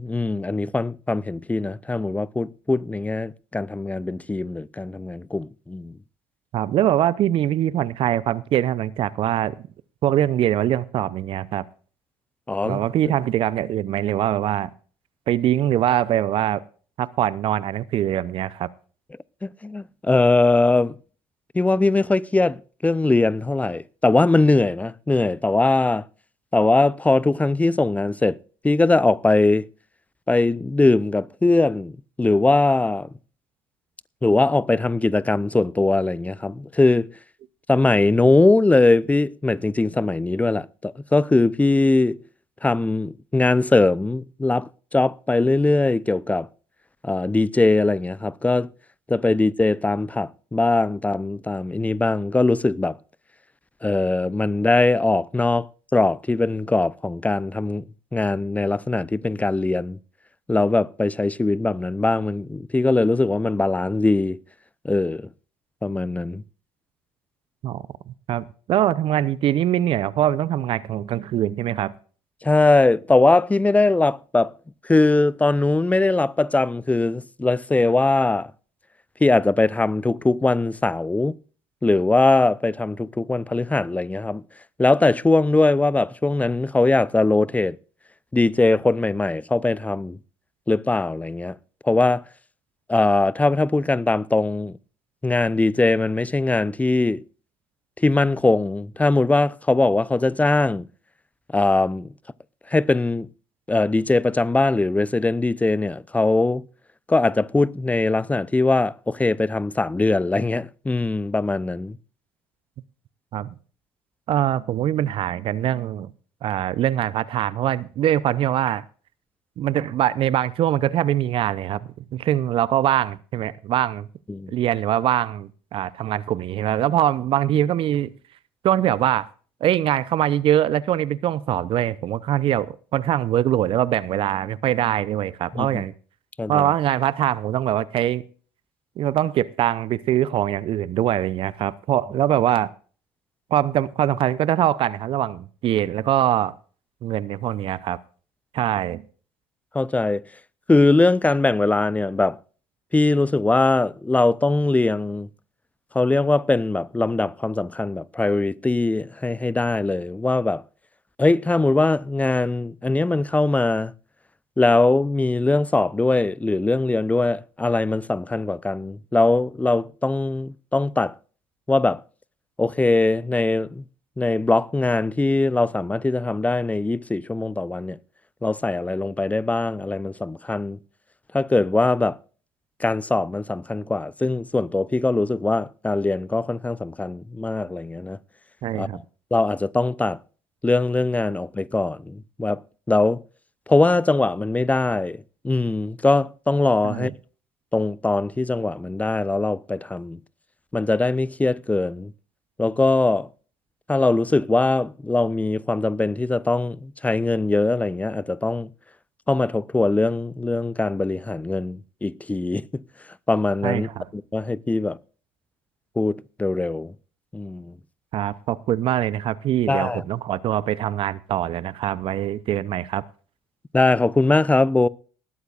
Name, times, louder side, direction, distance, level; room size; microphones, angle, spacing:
voice 1, 0.0-5.9 12.5-12.8 19.4-20.9 21.5-26.0 26.5-28.4 28.6-29.7 30.3-31.9 32.2-33.1 34.2-37.1 37.7-42.2 42.6-46.5 47.0-48.7 49.1-53.0 53.8-57.8 58.1-60.0 60.5-64.4 64.8-65.3 65.8-66.4 72.4-74.5 74.8-78.5 79.2-81.4 81.8-84.4 84.8-87.8 88.3-90.2 90.7-91.6 91.8-92.2 92.9-94.8 95.2-97.2 98.0-100.9 101.5-102.1 102.7-103.3 103.7-106.7 107.1-112.0 124.3-124.5 135.5-135.8 136.4-136.7 149.7-150.2 150.7-152.4 152.9-155.3 155.9-160.6 161.2-163.9 164.6-171.1 171.7-172.0 172.6-173.8 174.2-178.0 178.4-180.8 181.3-182.2 182.8-188.2 188.7-189.0 189.3-190.2 190.6-192.6 192.9-193.2 193.7-197.1 197.7-200.2 200.7-202.1 202.6-203.3 203.9-208.7 209.3-212.8 213.3-215.0 216.0-216.9 217.3-217.8 219.7-220.0 223.7-224.9, left 2 dB, 15° left, 0.6 m, -21 dB
voice 2, 6.5-9.5 10.0-11.6 12.6-14.7 15.3-16.6 17.0-18.7 67.6-67.8 68.3-71.9 113.3-113.5 114.3-116.1 116.4-118.8 119.6-124.1 124.5-128.1 128.6-129.3 129.6-135.9 136.5-138.2 139.0-142.7 143.5-146.5 147.0-148.0 148.5-149.0 188.6-189.0 196.8-197.1 213.6-214.1 218.1-223.0, right 12 dB, 55° right, 0.7 m, -23 dB
19.5 x 13.0 x 2.5 m
hypercardioid pair, 55°, 11 cm